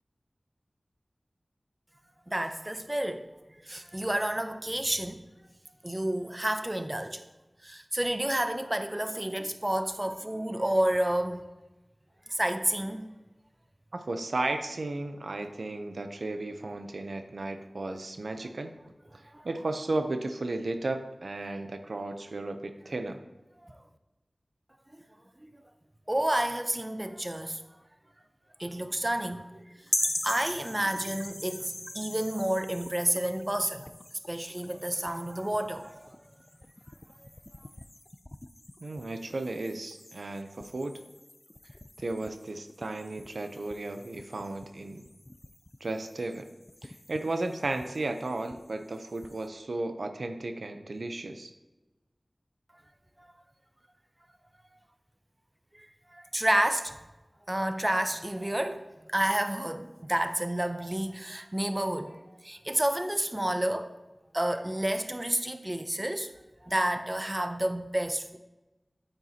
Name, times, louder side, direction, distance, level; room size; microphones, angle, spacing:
voice 1, 2.3-3.3 3.6-5.2 5.8-7.2 7.6-11.5 12.3-13.1 19.3-19.5 23.6-23.8 24.9-25.0 25.4-25.6 26.1-27.6 28.6-33.9 34.3-36.2 55.7-55.9 56.1-57.0 57.5-63.9 64.3-66.3 66.6-68.4, right 1 dB, 20° right, 0.6 m, -30 dB
voice 2, 13.9-18.7 19.4-23.2 38.8-41.0 42.0-45.0 45.8-46.5 46.8-51.5, right 2 dB, 85° right, 0.6 m, -34 dB
sound 1, 29.9-49.5, left 1 dB, 30° left, 0.4 m, -41 dB
9.0 x 8.8 x 2.8 m
wide cardioid pair, 50°, 0 cm